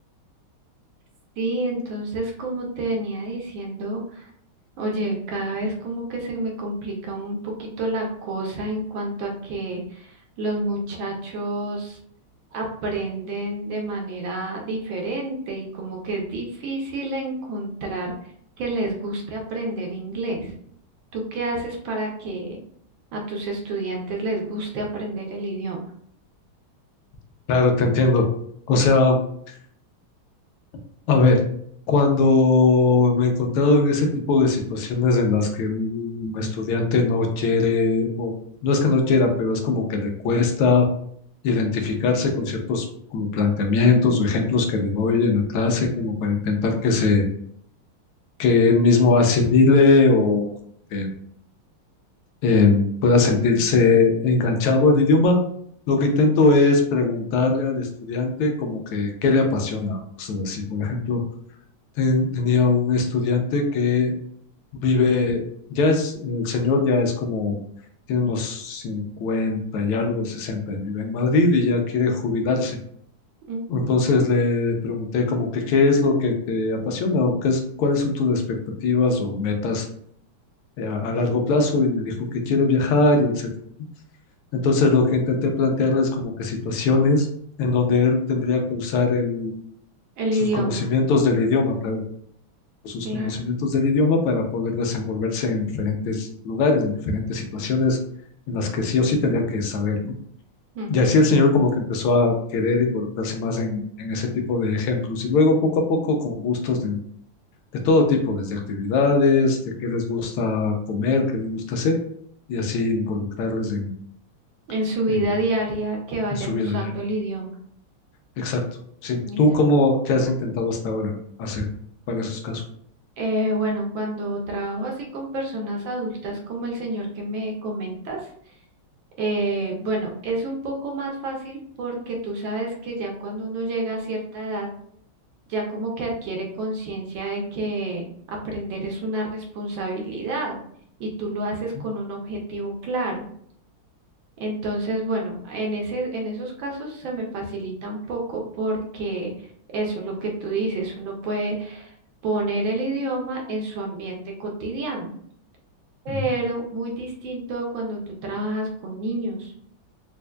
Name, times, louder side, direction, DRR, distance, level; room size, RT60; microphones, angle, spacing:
voice 1, 1.4-4.3 4.8-12.0 12.5-18.1 18.6-20.5 21.1-22.6 23.1-25.8 73.5-73.6 90.2-90.9 93.0-93.4 100.7-101.0 114.7-117.5 119.2-119.5 123.2-128.3 129.2-134.7 135.5-140.6 141.0-143.3 144.4-149.5 149.7-151.9 152.2-155.1 156.0-159.5, right 2 dB, 70° right, 0 dB, 1.3 m, -28 dB
voice 2, 27.5-28.2 28.7-29.2 29.5-29.6 31.1-31.4 31.9-38.3 38.6-40.9 41.4-42.9 43.1-47.3 48.4-50.5 50.9-51.2 52.4-55.4 55.9-61.2 62.0-64.1 64.7-65.4 65.7-67.6 68.1-72.8 73.7-79.9 80.8-83.5 84.5-87.3 87.6-89.5 90.4-92.0 92.8-98.0 98.5-100.1 100.9-107.0 107.8-112.0 112.5-113.9 115.1-115.3 116.3-116.9 118.4-118.6 119.0-121.1 121.4-121.7 122.1-122.6 141.7-141.8 156.1-156.3, left 3 dB, 85° left, 3 dB, 1.5 m, -21 dB
4.4 x 2.5 x 2.2 m, 0.65 s
omnidirectional pair, 2.4 m